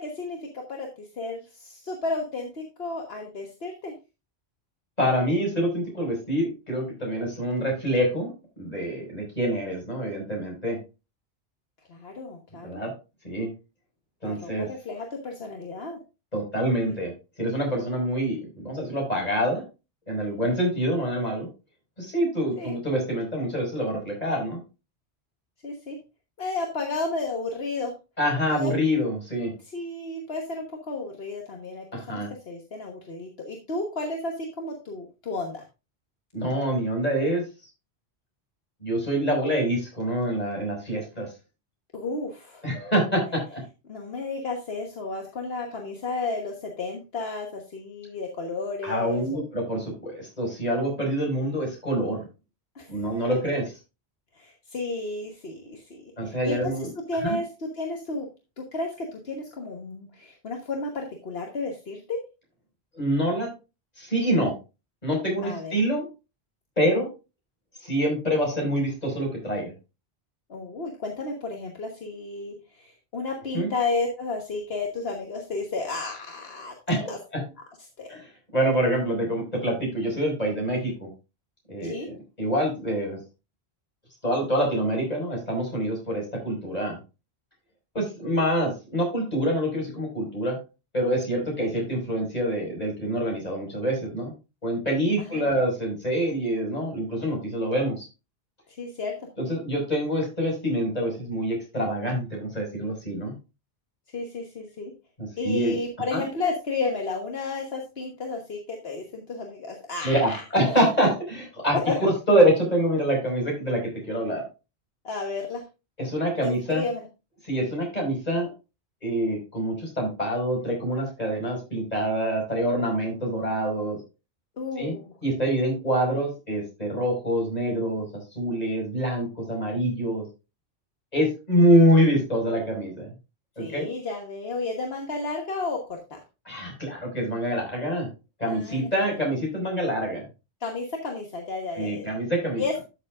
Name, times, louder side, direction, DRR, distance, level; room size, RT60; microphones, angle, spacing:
voice 1, 0.0-3.9 11.9-12.9 14.2-16.0 16.8-17.0 22.5-22.7 25.6-26.0 26.4-27.9 28.5-28.7 29.6-32.2 32.5-35.6 41.9-42.6 43.9-49.4 52.7-53.3 54.3-56.7 57.1-58.3 58.6-62.2 65.4-65.8 70.5-76.7 77.1-77.2 78.0-78.1 81.8-82.1 95.2-95.5 98.8-99.1 104.1-104.9 105.4-110.4 111.9-112.0 115.0-115.6 116.4-117.0 124.6-125.0 133.6-136.2 138.4-138.9 140.6-142.1 142.6-142.8, left 3 dB, 70° left, 2 dB, 1.6 m, -32 dB
voice 2, 5.0-8.3 8.6-10.8 12.6-12.9 13.2-13.5 14.2-14.7 16.3-17.1 17.4-19.6 20.1-21.5 22.0-24.6 28.2-29.5 31.9-32.3 36.3-37.4 38.8-41.3 42.6-43.6 48.8-52.2 52.9-53.6 56.2-56.9 57.2-57.4 62.9-63.5 64.0-64.5 65.0-66.0 66.8-67.1 67.8-69.7 73.5-73.7 76.9-77.4 78.1-78.3 78.5-81.1 81.7-83.2 84.2-87.0 87.9-90.6 90.9-94.3 94.6-98.1 99.4-103.3 105.2-105.8 106.1-106.3 110.0-114.4 116.0-116.8 117.4-118.5 119.0-124.0 124.8-128.0 128.4-130.2 131.1-133.1 133.6-133.9 136.5-138.1 138.4-140.2 141.8-142.6, equal, 40° left, -1 dB, 5.4 m, -26 dB
13.0 x 7.1 x 2.5 m, 0.29 s
omnidirectional pair, 1.1 m